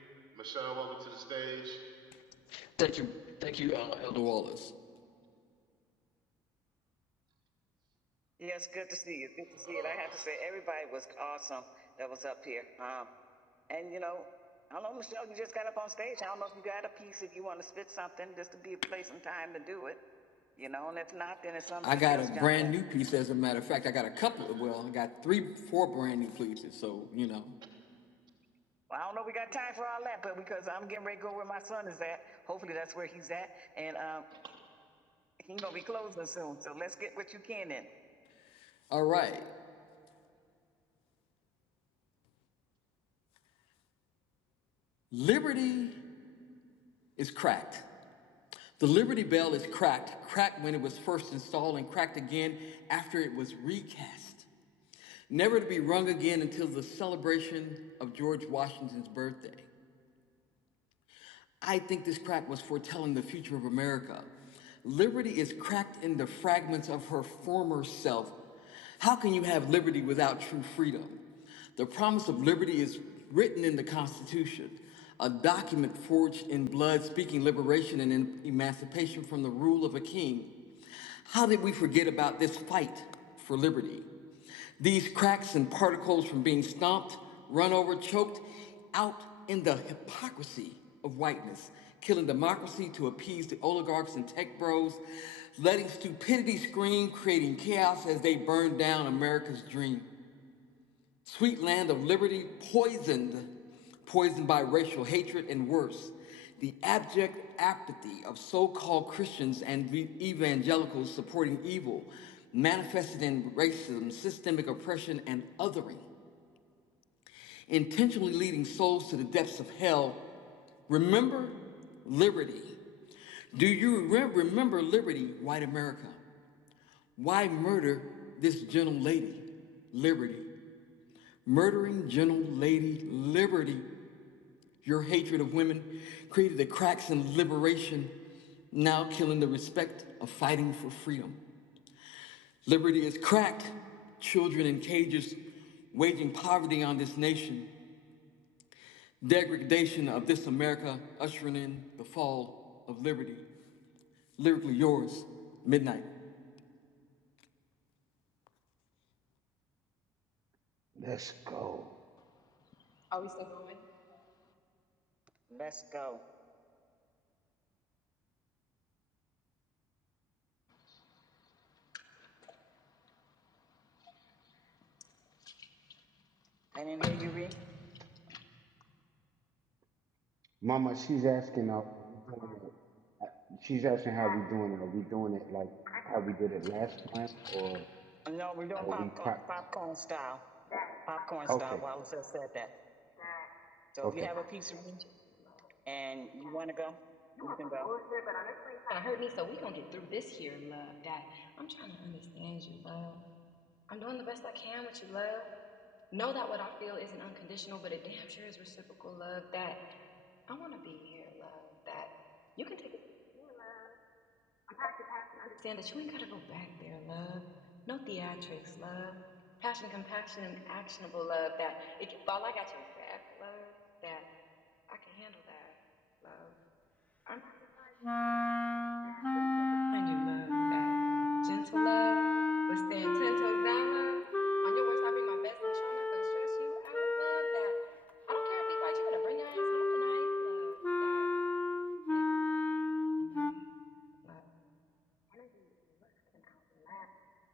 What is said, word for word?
Michelle, welcome to the stage. Thank you. Thank you, uh, Elder Wallace. Yes, good to see you. Good to see you. I have to say, everybody was awesome that was up here. Um, and, you know, I don't know, Michelle, you just got up on stage. I don't know if you got a piece, if you want to spit something, just to be a place and time to do it. You know, and if not, then it's something. I got a brand new piece, as a matter of fact. I got a couple of, well, I got three, four brand new pieces, so, you know. Well, I don't know if we got time for all that, but because I'm getting ready to go where my son is at. Hopefully that's where he's at. And um, he's going to be closing soon, so let's get what you can in. All right. Liberty is cracked. The Liberty Bell is cracked, cracked when it was first installed and cracked again after it was recast. Never to be rung again until the celebration of George Washington's birthday. I think this crack was foretelling the future of America. Liberty is cracked in the fragments of her former self. How can you have liberty without true freedom? The promise of liberty is written in the Constitution, a document forged in blood speaking liberation and emancipation from the rule of a king. How did we forget about this fight for liberty? These cracks and particles from being stomped, run over, choked out in the hypocrisy of whiteness, killing democracy to appease the oligarchs and tech bros, letting stupidity scream, creating chaos as they burn down America's dream. Sweet land of liberty poisoned, poisoned by racial hatred and worse, the abject apathy of so-called Christians and evangelicals supporting evil, manifested in racism, systemic oppression, and othering, intentionally leading souls to the depths of hell. Remember liberty. Do you remember liberty, white America? Why murder this gentle lady, liberty? Murdering gentle lady, liberty. Your hatred of women created the cracks in liberation, now killing the respect of fighting for freedom. Liberty is cracked, children in cages waging poverty on this nation. Degradation of this America ushering in the fall of liberty. Lyrically yours, Midnight. Let's go. Are we still going? Let's go. I didn't hear you read. Mama, she's asking how we doing it. She's asking how we doing it. Are we doing it like how we did it last time, or? No, we're doing popcorn, we pop- popcorn style. Popcorn okay. style. Well, I just said that. So okay. If you have a piece of meat and you want to go, you can go. I heard me, so we gonna get through this here, love. Dad, I'm trying to understand you, love. I'm doing the best I can with you, love. Know that what I feel isn't unconditional, but it damn sure is reciprocal, love. That I want to be here, love. That you can take it. Yeah, love. I'm past the passion. Understand that you ain't gotta go back there, love. No theatrics, love. Passion, compassion, and actionable, love. That if you fall, I got your back, love. That I can handle that, love. I'm and you, love. That gentle love, but stand ten toes down, love. On your worst, I'll be my best and try not to stress you out, love. That I don't care if we fight, you better bring your ass home tonight, love. That love.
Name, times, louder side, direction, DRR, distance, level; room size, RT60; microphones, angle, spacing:
voice 1, 0.3-1.8 9.6-10.2 24.1-24.7, right 5 dB, 55° right, 4 dB, 3.0 m, -42 dB
voice 2, 2.5-3.1 3.4-4.7 21.8-27.4 38.9-39.4 45.1-45.9 47.2-47.8 48.5-54.3 55.0-59.5 61.2-64.2 64.6-68.3 68.7-71.2 71.5-73.0 73.3-80.5 80.8-83.0 83.4-84.0 84.5-87.2 87.5-89.1 89.5-90.8 91.0-91.7 92.0-100.0 101.3-103.5 104.1-107.3 107.6-116.0 117.3-120.2 120.9-121.6 122.1-122.7 123.2-126.2 127.2-128.0 128.4-129.4 129.9-130.4 131.5-133.9 134.8-138.1 138.7-139.9 140.2-141.4 142.0-143.7 144.2-145.3 145.9-147.7 148.8-152.5 152.9-153.4 154.4-155.2 155.6-156.0, left 14 dB, 80° left, 17 dB, 0.6 m, -31 dB
voice 3, 8.4-13.1 13.7-14.3 14.7-20.0 20.6-22.7 28.9-34.2 35.4-37.9 165.5-166.2 176.7-177.5 188.2-190.4 191.1-192.7 193.9-195.1 195.9-197.0 197.4-197.9, right 2 dB, 15° right, 12 dB, 1.2 m, -42 dB
voice 4, 161.0-162.0 180.6-182.7 183.2-183.3 183.6-185.7 186.1-187.8 188.8-189.4 191.5-191.8 194.0-194.3, right 7 dB, 40° right, 13 dB, 0.7 m, -35 dB
voice 5, 162.9-164.3 170.7-171.5 171.9-172.6 173.0-173.3 173.7-175.1 175.4-176.0 177.0-177.2 177.9-178.0 178.3-178.4 182.4-182.6 184.2-184.4 185.9-186.2 186.6-187.9 188.8-188.9 190.7-191.5 192.1-192.4 193.2-193.5 194.3-194.5 194.7-194.8 195.5-195.7 196.4-196.6 197.4-203.2 203.9-205.5 206.1-210.1 210.5-212.1 212.6-212.9 213.3-214.0 214.7-217.4 217.9-219.1 219.6-223.8 224.0-224.2 224.9-225.8 226.2-226.5 227.3-228.4 229.0-232.3 232.7-237.9 238.3-241.3 242.1-242.2 242.5-242.6 243.2-243.7 244.2-244.5 245.3-245.7 246.3-247.1, left 6 dB, 45° left, 8 dB, 1.8 m, -43 dB
sound 1, 228.0-237.9 238.3-243.5, left 2 dB, 15° left, 0.9 m, -32 dB
29.0 x 15.5 x 8.1 m, 2.5 s
supercardioid pair, 80°, 9 cm